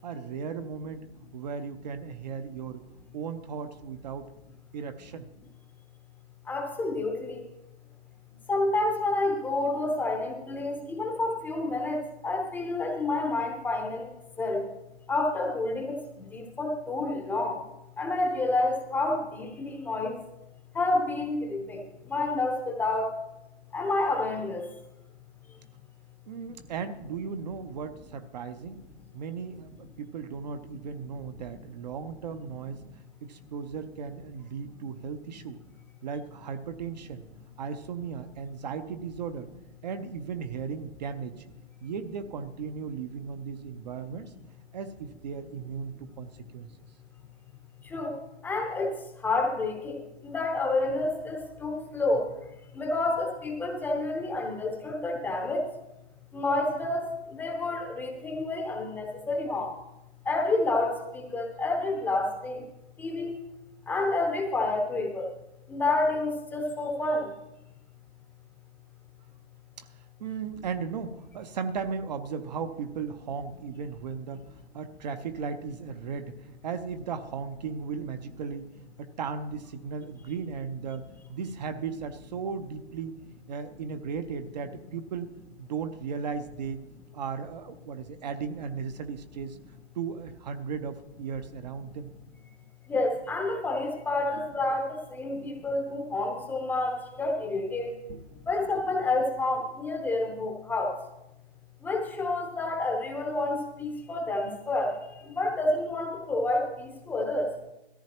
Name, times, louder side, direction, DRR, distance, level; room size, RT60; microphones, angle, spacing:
voice 1, 0.0-1.1 1.3-2.8 3.1-4.3 4.7-5.3 26.3-28.8 29.1-32.8 33.2-35.6 36.0-37.2 37.6-39.5 39.8-41.5 41.8-44.3 44.7-46.7 69.8-69.9 70.2-74.4 74.7-78.7 79.0-83.2 83.5-85.3 85.6-86.8 87.1-89.6 89.9-92.1 92.9-93.0 95.3-95.5 98.1-98.2, right 6 dB, 40° right, 9 dB, 0.7 m, -36 dB
voice 2, 6.4-7.5 8.5-14.1 14.4-14.7 15.1-17.6 18.0-20.2 20.7-23.2 23.7-24.7 25.5-25.6 26.6-26.7 47.8-48.2 48.4-52.3 52.7-55.7 56.3-59.7 60.2-62.6 63.0-63.4 63.9-65.3 65.7-67.3 92.9-97.9 98.3-101.0 101.8-107.5, left 2 dB, 5° left, 2 dB, 0.7 m, -29 dB
16.0 x 14.0 x 3.0 m, 0.96 s
hypercardioid pair, 145°, 33 cm